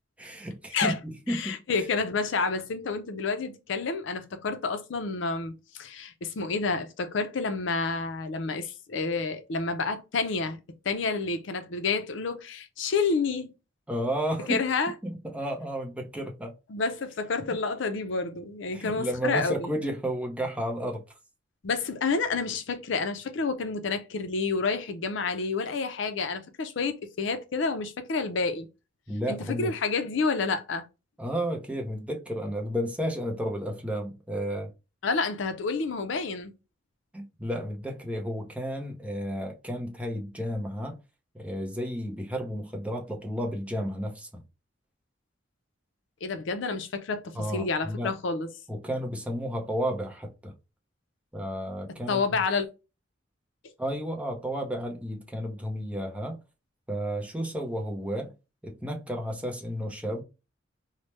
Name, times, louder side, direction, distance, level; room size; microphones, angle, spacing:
voice 1, 0.2-1.6 13.9-14.6 15.0-16.5 18.7-21.0 29.1-29.7 31.2-34.7 37.1-41.0 41.3-44.4 47.3-48.1 48.7-50.5 51.3-52.2 53.8-56.4 56.9-58.3 58.6-60.2, equal, 5° right, 0.6 m, -32 dB
voice 2, 1.3-10.6 10.9-13.5 14.5-14.9 16.7-19.7 21.6-28.7 29.3-30.8 35.0-36.5 46.2-48.5 52.1-52.7, left 4 dB, 65° left, 0.5 m, -29 dB
3.1 x 2.1 x 3.1 m
head